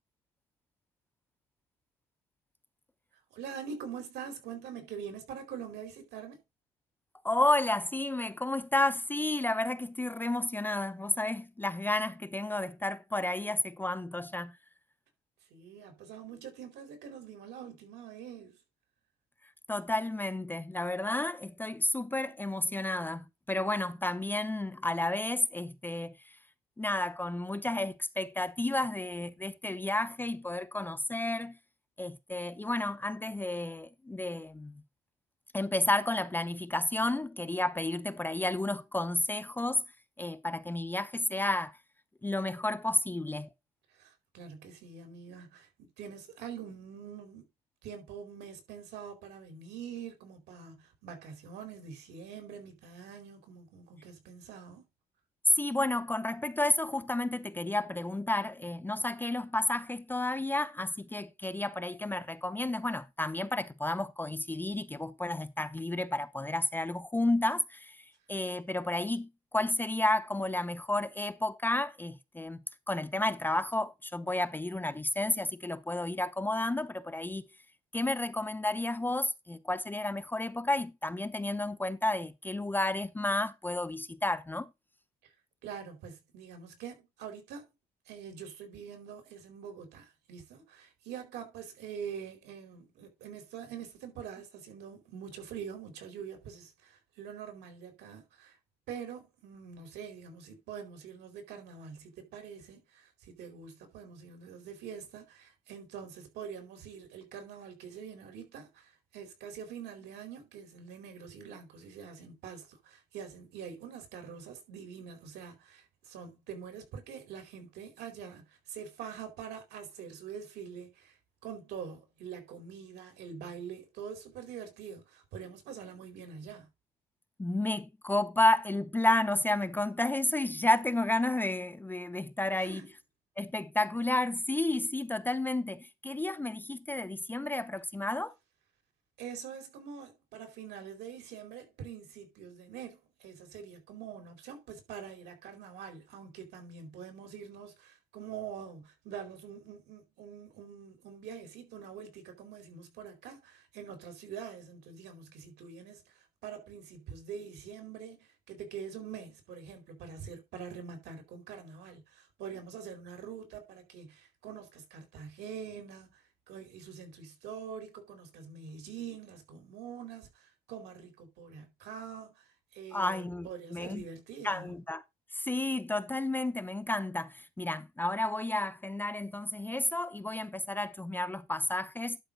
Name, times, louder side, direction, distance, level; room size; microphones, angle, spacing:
voice 1, 3.3-6.4 15.5-18.6 43.9-47.5 47.8-54.9 85.2-85.3 85.6-87.7 88.0-98.6 98.9-126.7 132.6-132.9 139.2-174.8, right 7 dB, 80° right, 4.6 m, -45 dB
voice 2, 7.2-14.6 19.7-26.1 26.8-31.6 32.0-34.8 35.5-39.8 40.2-41.8 42.2-43.5 55.6-68.0 68.3-77.4 77.9-84.7 127.4-132.8 133.4-138.3 172.9-174.0 174.4-175.0 175.3-182.2, left 2 dB, 10° left, 0.7 m, -31 dB
11.5 x 5.3 x 4.0 m
cardioid pair, 110°, 17 cm